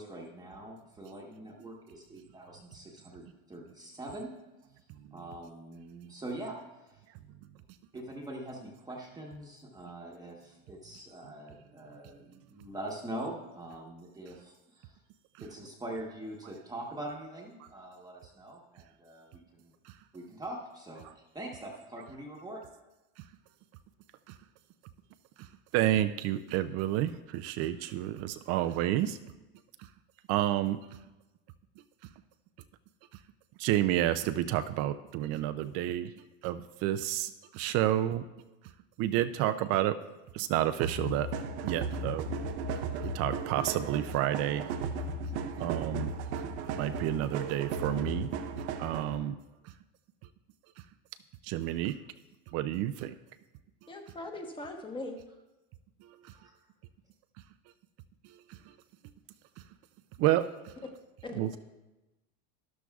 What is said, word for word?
right now for the Lightning Network is eight thousand six hundred thirty-seven. Um, so yeah, if anybody has any questions, uh, if it's, uh, uh, let us know. Um, if it's inspired you to talk about anything, uh, let us know, and uh, we can we can talk. So thanks. That's the Clark Moody Report. Thank you, Everly. Appreciate you as always. Um, Jamie asked if we talk about doing another day of this show. We did talk about it. It's not official that yet, though. We talked possibly Friday. Um, might be another day for me. Um, Jiminique, what do you think? Yeah, Friday's fine for me. Well, we'll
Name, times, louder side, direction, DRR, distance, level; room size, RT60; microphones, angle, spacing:
voice 1, 0.0-4.3 5.1-6.6 6.8-7.0 7.9-15.0 15.4-19.7 20.1-22.6 56.2-56.5, right 1 dB, 10° right, -2 dB, 1.1 m, -43 dB
voice 2, 25.7-29.2 30.3-30.8 33.6-36.1 36.4-38.3 39.0-40.0 40.3-41.3 41.6-42.4 43.0-44.7 45.6-46.1 46.8-48.3 48.8-49.4 51.4-52.0 52.5-53.2 58.5-58.6 60.2-60.7 61.3-61.6, right 13 dB, 50° right, 11 dB, 0.4 m, -30 dB
sound 1, 40.8-49.3, right 3 dB, 85° right, 0.9 m, -35 dB
voice 3, 53.9-55.2 61.2-61.6, left 2 dB, 15° left, 4 dB, 1.1 m, -40 dB
12.5 x 12.0 x 2.3 m, 1.0 s
supercardioid pair, 135°, 33 cm